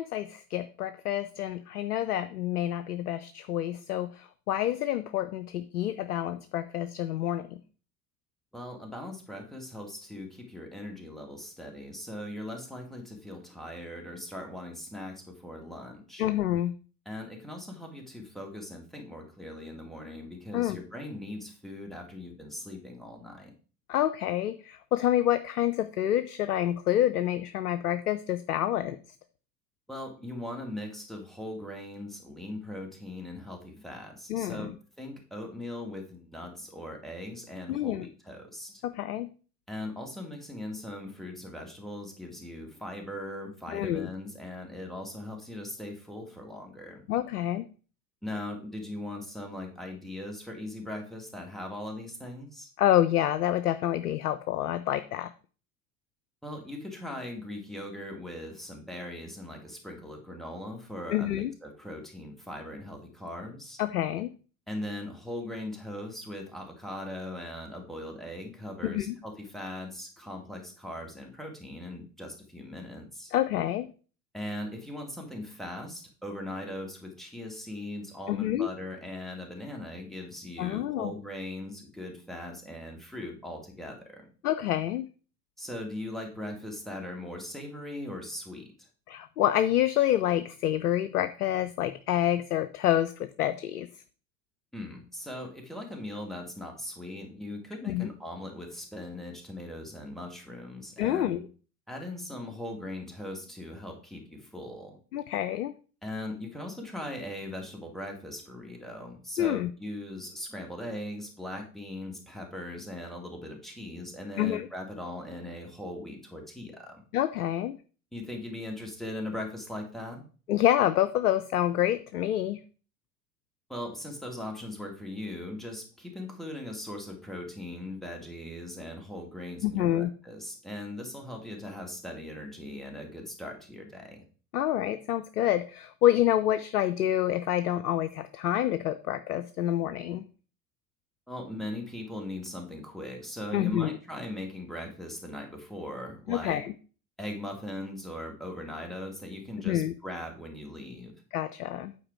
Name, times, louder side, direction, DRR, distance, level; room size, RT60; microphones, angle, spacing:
voice 1, 0.0-7.6 16.2-16.7 20.5-20.8 23.9-29.0 34.3-34.7 37.7-38.1 38.8-39.3 43.7-44.1 47.1-47.7 52.8-55.3 61.1-61.5 63.8-64.3 68.8-69.2 73.3-73.9 78.3-78.7 80.6-81.1 84.4-85.1 89.1-93.9 97.9-98.1 101.0-101.5 105.1-105.7 109.4-109.7 114.4-114.7 117.1-117.8 120.5-122.6 129.6-130.1 134.5-140.3 143.5-144.0 146.3-146.7 149.6-149.9 151.3-151.9, left 12 dB, 70° left, 12 dB, 0.6 m, -27 dB
voice 2, 8.5-16.3 17.1-23.5 29.9-38.8 39.7-47.0 48.2-52.7 56.4-63.8 64.7-73.3 74.3-84.3 85.6-88.7 94.7-101.4 101.9-105.0 106.0-117.0 118.1-120.2 123.7-134.2 141.3-146.6 147.2-151.1, left 1 dB, ahead, 1 dB, 2.1 m, -40 dB
8.6 x 4.5 x 4.7 m, 0.38 s
figure-of-eight pair, 75°, 46 cm